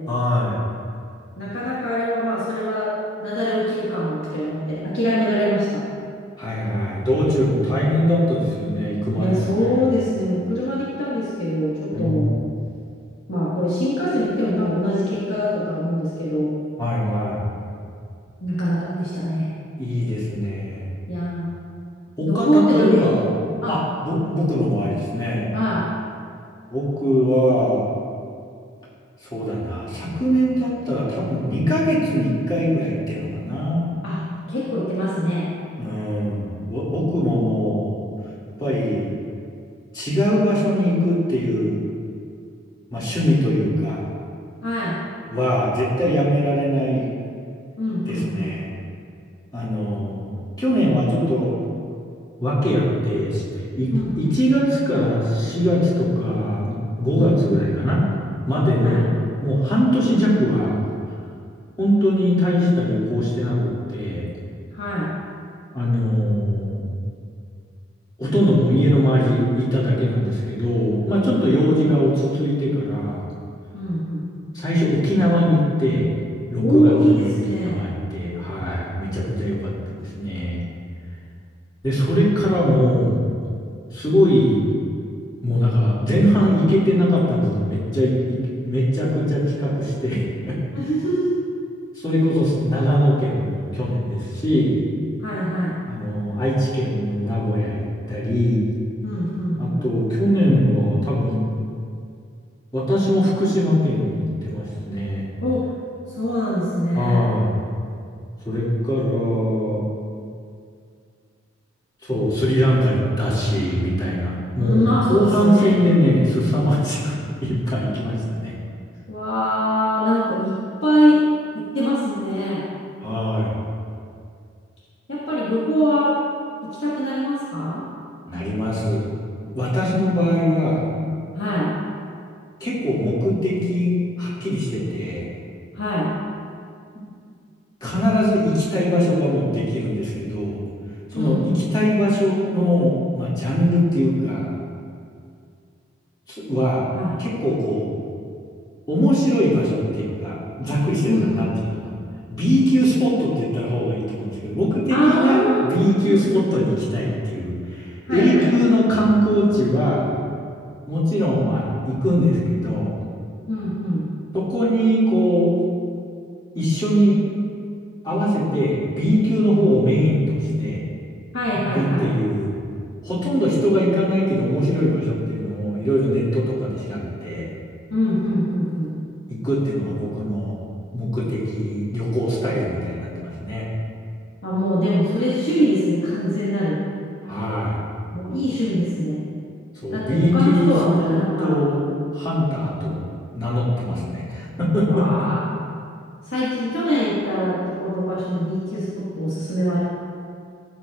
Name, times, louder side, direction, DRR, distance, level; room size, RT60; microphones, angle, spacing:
voice 1, 0.1-0.6 6.4-9.8 11.9-12.1 16.8-17.5 19.8-20.9 22.2-23.3 23.7-25.5 26.7-27.9 29.3-33.8 35.8-38.0 38.6-39.1 39.9-41.8 42.9-44.0 45.3-47.1 48.1-48.7 49.5-50.3 50.6-51.5 52.4-53.4 53.7-53.9 54.2-58.0 58.5-59.1 59.4-60.8 61.8-64.3 65.7-66.8 68.2-73.2 74.5-76.1 76.5-80.6 81.8-83.3 83.9-84.6 85.4-88.4 88.6-90.8 92.0-94.7 95.9-98.6 99.6-101.4 102.7-105.3 107.0-107.5 108.4-109.8 112.0-117.1 117.4-118.6 123.0-123.6 128.3-129.1 129.5-130.9 132.6-135.2 137.8-140.7 141.1-141.4 141.7-144.5 146.3-146.9 147.2-147.9 148.9-151.9 152.3-160.1 160.9-162.9 164.3-165.5 166.5-167.2 168.0-170.8 171.7-172.6 173.0-177.5 179.3-180.6 180.9-183.6 187.2-187.8 189.8-191.1 191.4-191.8 192.1-193.1 193.4-195.3, equal, 20° left, -7 dB, 2.3 m, -21 dB
voice 2, 1.4-2.9 3.2-5.8 9.1-12.4 13.3-16.6 18.4-19.5 21.1-21.5 22.2-23.0 23.6-23.8 25.5-25.9 34.0-34.2 34.5-35.5 44.6-45.0 47.8-48.5 53.9-54.3 57.2-57.6 58.8-59.0 64.7-65.1 71.3-71.9 73.7-74.3 76.6-77.8 90.7-91.3 95.2-95.8 99.0-99.8 105.4-105.7 106.1-107.2 114.5-115.7 119.1-121.2 121.5-122.7 125.1-126.1 126.6-127.8 131.3-131.7 135.7-136.1 141.1-141.6 146.9-147.1 151.1-151.4 154.9-155.6 156.0-156.4 158.0-158.5 163.5-164.1 171.3-172.1 177.9-178.9 184.4-186.8 188.1-189.2 189.9-191.6 194.9-195.4 196.2-199.8, equal, 65° left, -9 dB, 1.7 m, -22 dB
16.5 x 7.4 x 2.4 m, 2.3 s
head